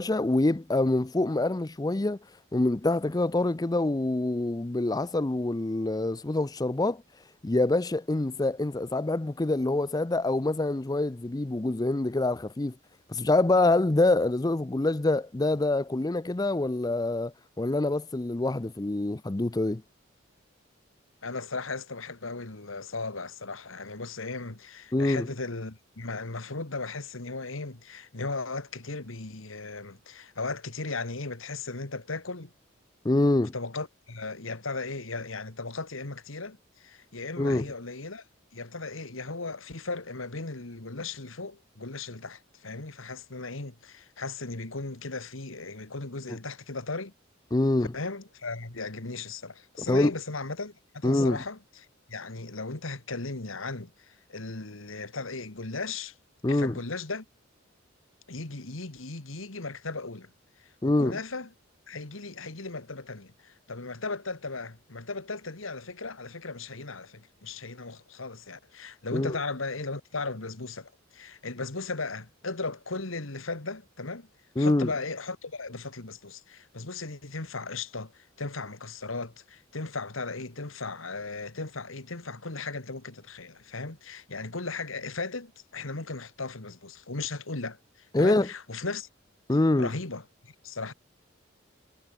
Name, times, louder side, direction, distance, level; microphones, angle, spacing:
voice 1, 0.0-2.2 2.5-7.0 7.4-12.7 13.1-19.8 24.9-25.3 33.0-33.5 37.4-37.7 46.3-46.4 47.5-47.9 49.9-50.1 51.0-51.4 56.4-56.7 60.8-61.2 69.1-69.4 74.6-74.9 88.1-88.5 89.5-89.9, left 2 dB, 20° left, 0.5 m, -25 dB
voice 2, 21.2-32.5 33.5-38.2 38.5-47.1 47.9-51.6 52.1-56.1 56.5-57.3 58.3-60.3 60.6-61.5 61.9-74.3 74.6-89.1 89.8-90.9, left 3 dB, 90° left, 2.1 m, -37 dB
head